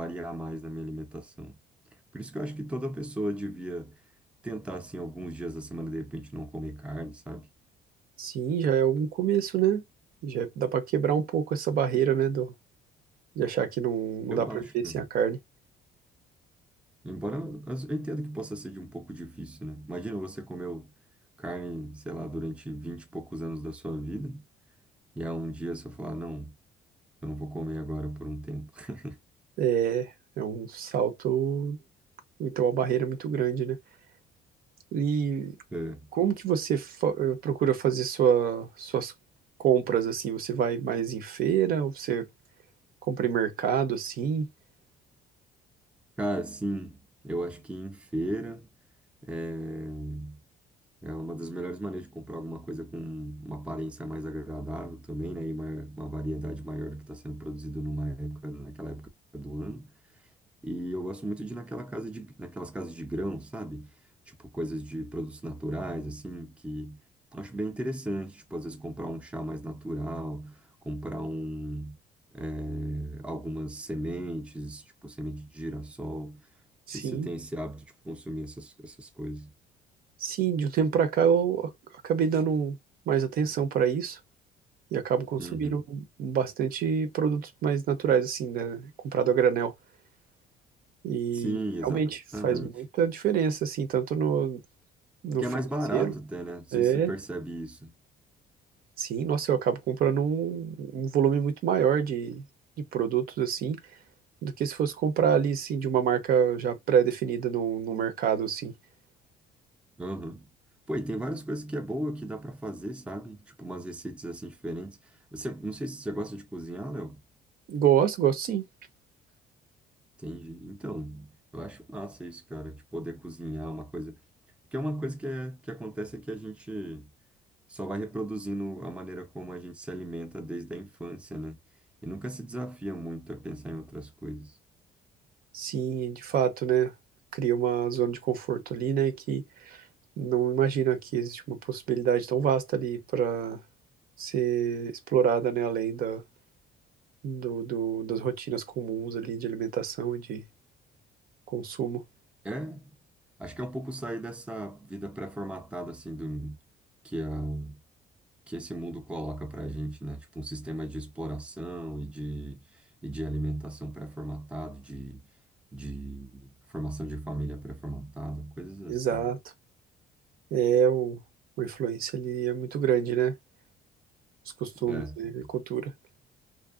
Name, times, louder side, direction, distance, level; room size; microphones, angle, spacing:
voice 1, 0.0-1.6 2.1-4.0 4.4-7.5 14.3-15.0 17.0-20.9 21.4-24.5 25.2-26.5 27.2-29.2 35.7-36.1 46.2-48.7 49.2-50.4 51.0-59.9 60.6-63.9 64.3-67.0 67.3-72.0 72.3-76.4 76.9-79.5 85.4-85.8 91.3-92.1 92.3-92.7 95.4-97.9 110.0-110.5 110.9-117.2 120.2-124.2 124.7-127.1 127.7-131.6 132.0-134.6 152.4-152.9 153.4-156.6 157.0-157.8 158.5-165.2 165.7-169.3 174.8-175.2 175.4-175.5, right 1 dB, 5° right, 0.5 m, -36 dB
voice 2, 8.2-9.8 10.2-12.5 13.4-15.4 29.6-31.8 32.4-33.8 34.9-35.6 36.2-39.1 39.6-42.3 43.1-44.5 76.9-77.3 80.2-81.7 82.0-82.8 83.1-84.2 84.9-89.7 91.0-91.6 91.8-92.1 92.4-94.6 95.2-95.4 95.9-96.1 96.7-97.1 99.0-102.4 102.9-103.8 104.4-108.7 117.7-118.6 135.5-136.9 137.3-139.8 140.2-143.6 144.2-146.2 147.2-150.4 151.5-152.0 168.9-169.4 170.5-171.2 171.6-173.3 174.6-175.9, right 8 dB, 60° right, 0.6 m, -27 dB
2.6 x 2.2 x 2.3 m
cardioid pair, 110°, 17 cm